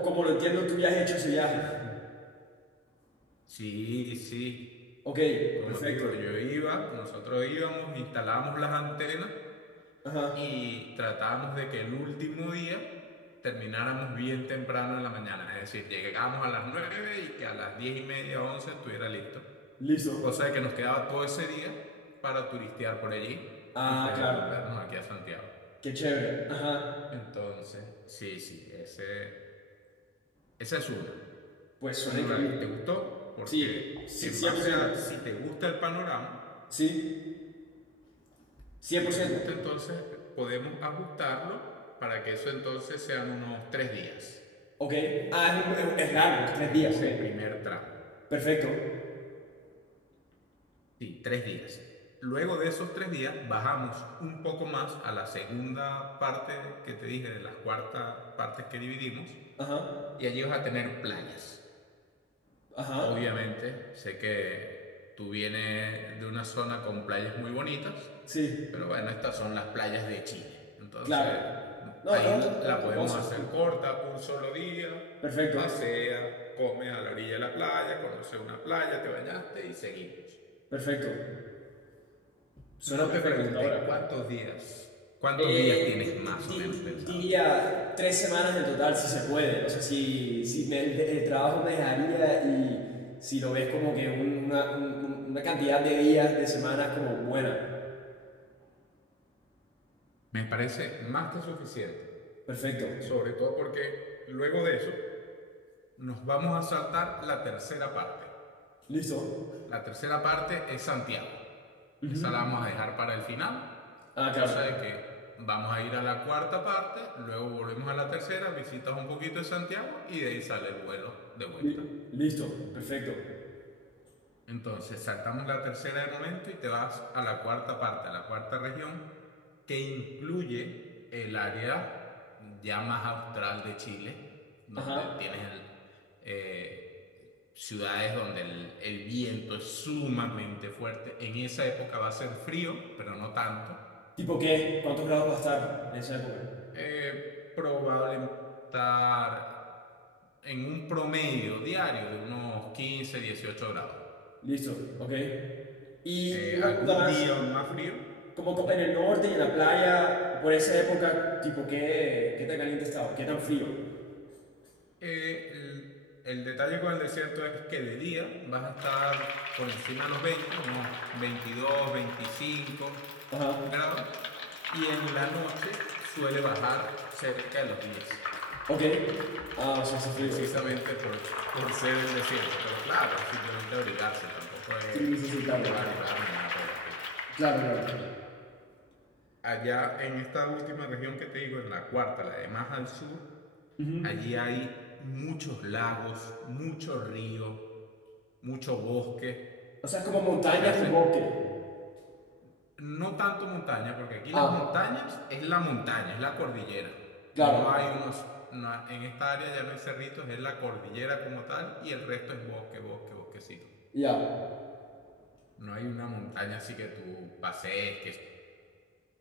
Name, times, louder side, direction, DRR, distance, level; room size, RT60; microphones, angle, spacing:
voice 1, 0.0-1.7 5.1-6.1 10.0-10.4 19.8-20.2 23.7-24.4 25.8-26.9 31.8-32.6 33.5-33.7 34.1-34.9 36.7-37.0 38.8-39.4 44.8-47.2 48.3-48.9 59.6-59.9 62.7-63.1 68.3-68.6 71.0-71.4 72.0-73.1 73.4-73.5 75.2-75.7 80.7-81.2 82.8-83.8 85.4-85.9 86.5-92.9 93.2-97.6 102.5-103.0 108.9-109.3 112.0-112.4 114.2-114.6 121.6-121.8 122.1-123.3 134.8-135.1 144.2-146.5 154.4-155.4 156.0-157.1 158.4-163.8 173.3-173.7 178.7-179.1 179.6-180.4 184.9-185.7 187.4-187.9 193.8-194.1 199.8-201.3 204.3-204.5 207.4-207.6 213.9-214.3, equal, 25° left, -3 dB, 2.2 m, -28 dB
voice 2, 3.5-4.7 5.6-9.3 10.3-12.9 13.4-19.4 20.2-21.8 22.2-23.4 23.8-25.5 27.1-29.3 30.6-31.1 32.1-33.8 34.2-36.4 39.1-41.6 42.0-44.4 46.1-46.3 46.7-47.9 51.0-51.8 52.2-59.3 60.2-61.6 63.0-64.7 65.2-68.1 68.7-71.5 71.8-75.0 75.6-80.1 82.9-84.9 85.2-87.2 100.3-102.0 103.0-104.0 104.3-105.0 106.0-108.3 109.7-111.4 112.1-113.6 114.4-115.0 115.4-121.7 124.5-129.0 129.7-130.7 131.1-131.9 132.4-134.2 134.7-135.6 136.2-136.8 137.6-143.8 146.7-147.2 147.6-148.3 148.7-149.5 150.4-154.0 156.3-158.0 158.7-158.8 165.0-165.8 166.2-169.3 169.6-173.0 173.6-174.1 174.7-178.2 180.2-181.3 181.5-185.1 185.4-187.0 189.4-193.2 194.0-194.7 195.0-197.6 198.4-199.4 200.6-200.9 202.8-207.0 207.3-208.2 208.5-213.6 215.6-218.2, left 2 dB, 60° left, 5 dB, 1.2 m, -34 dB
sound 1, 168.8-188.0, left 3 dB, 80° left, 1.7 m, -38 dB
18.0 x 18.0 x 3.3 m, 2.1 s
head